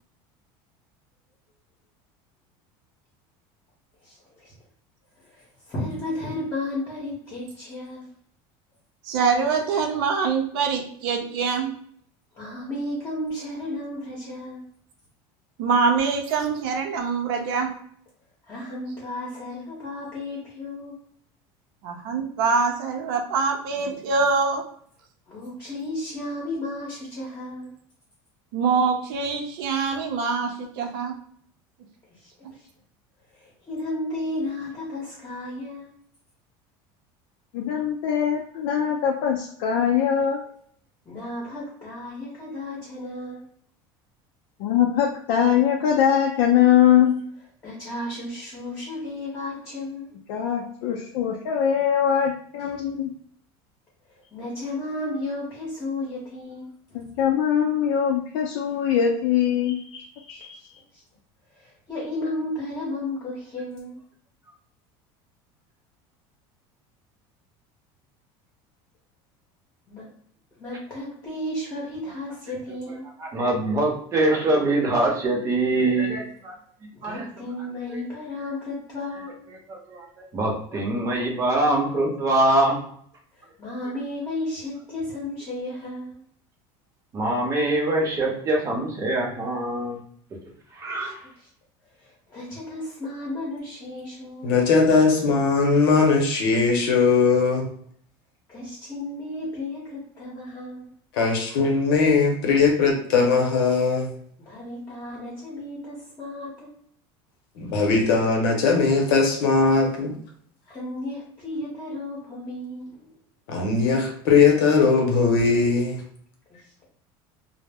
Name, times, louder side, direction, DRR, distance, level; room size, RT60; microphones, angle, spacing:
voice 1, 4.0-4.5 5.3-8.0 12.3-14.6 18.5-21.0 25.3-27.7 32.2-32.6 33.3-35.9 41.0-43.4 47.6-50.1 54.3-57.1 60.9-61.0 61.6-64.0 69.9-70.1 70.6-73.1 76.9-79.4 83.4-86.2 91.0-91.1 92.0-94.5 98.5-100.9 104.4-106.7 110.7-113.1, left 1 dB, 20° left, -5 dB, 0.8 m, -33 dB
voice 2, 9.0-11.7 15.6-17.7 21.8-24.6 28.5-31.1, right 5 dB, 85° right, 2 dB, 0.5 m, -24 dB
voice 3, 37.5-40.4 44.6-47.2 50.3-53.1 56.9-60.6, left 9 dB, 70° left, -1 dB, 0.4 m, -22 dB
voice 4, 73.2-76.5 77.0-77.2 77.9-78.0 79.9-82.8 87.1-90.0 90.7-91.2, right 2 dB, 25° right, -1 dB, 0.8 m, -23 dB
voice 5, 94.4-97.7 101.1-104.1 107.6-110.1 113.5-116.0, left 4 dB, 90° left, 1 dB, 0.8 m, -20 dB
2.0 x 2.0 x 3.4 m, 0.62 s
cardioid pair, 155°, 12 cm